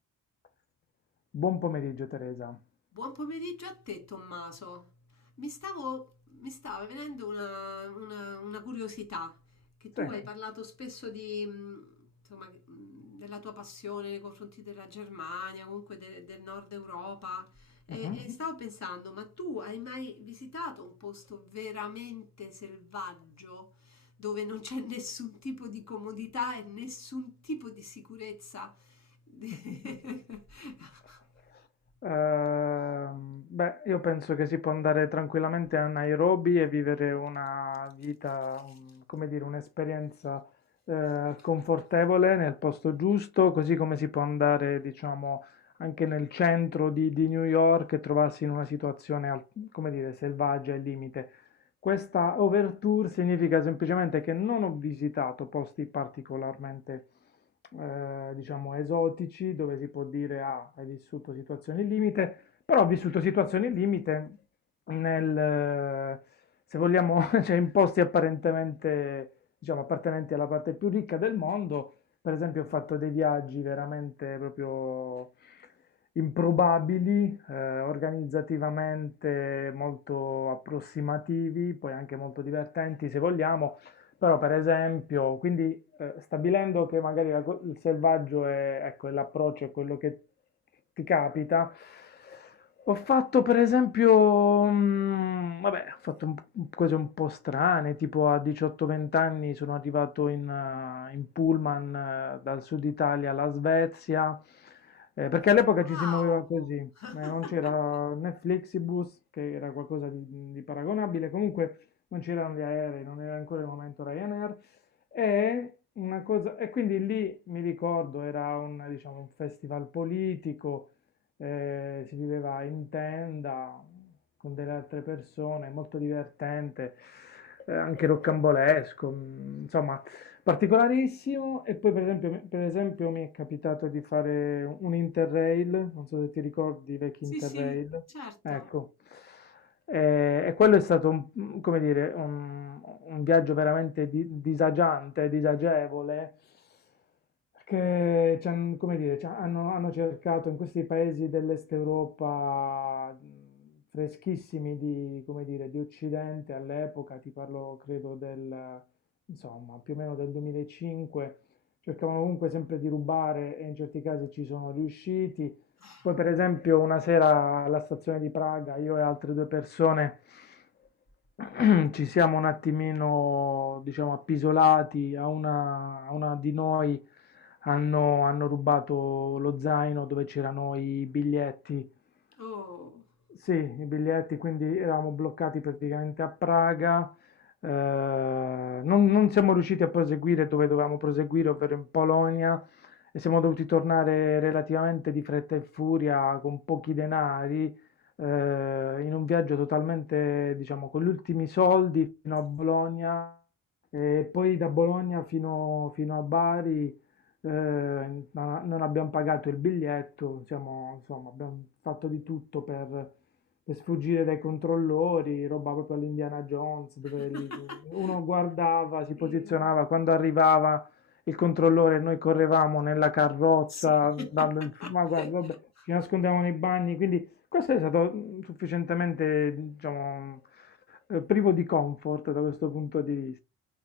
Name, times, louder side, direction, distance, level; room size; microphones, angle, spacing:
voice 1, 1.3-2.6 10.0-10.1 17.9-18.2 32.0-40.5 40.9-51.3 51.8-57.0 57.7-62.4 62.7-64.4 64.9-66.2 66.7-69.3 69.6-71.9 72.2-75.7 76.2-90.2 91.0-92.6 92.8-109.1 109.4-111.7 112.1-114.6 115.1-115.7 116.0-120.8 121.4-124.1 124.4-138.0 138.4-139.6 139.9-146.3 147.7-153.4 153.9-158.8 159.3-161.3 161.9-165.5 166.0-170.6 171.4-177.0 177.3-181.9 183.4-187.1 187.6-197.7 198.2-203.4 203.9-206.9 207.4-213.1 213.7-220.9 221.3-225.5 225.9-227.3 227.5-233.4, left 7 dB, 30° left, 0.3 m, -28 dB
voice 2, 2.9-4.9 5.4-9.4 9.8-11.9 12.3-31.2 105.9-106.7 107.0-107.7 137.2-137.8 138.1-138.7 165.8-166.1 182.4-183.0 217.0-218.2 219.2-219.7 223.7-224.5 224.8-224.9 225.2-225.3 225.8-225.9, left 4 dB, 45° left, 1.3 m, -40 dB
3.9 x 3.4 x 2.8 m
hypercardioid pair, 50°, 38 cm